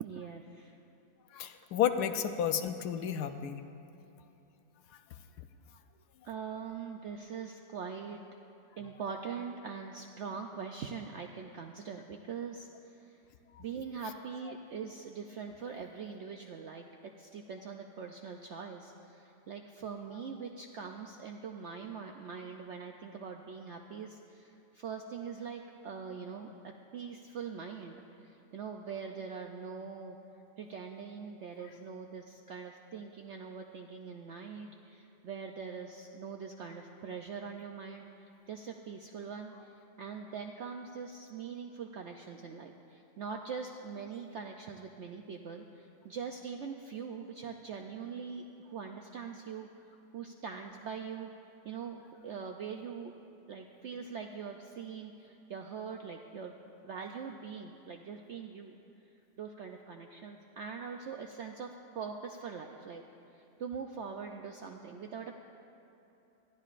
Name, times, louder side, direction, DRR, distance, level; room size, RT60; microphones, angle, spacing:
voice 1, 0.0-0.7 6.2-8.2 8.8-13.2 13.6-30.2 30.6-49.7 50.1-51.3 51.6-53.1 53.5-58.7 59.0-63.0 63.3-65.4, right 6 dB, 70° right, 3 dB, 0.6 m, -43 dB
voice 2, 1.3-3.6, left 9 dB, 75° left, 8 dB, 1.1 m, -31 dB
20.0 x 13.0 x 2.5 m, 2.9 s
omnidirectional pair, 1.7 m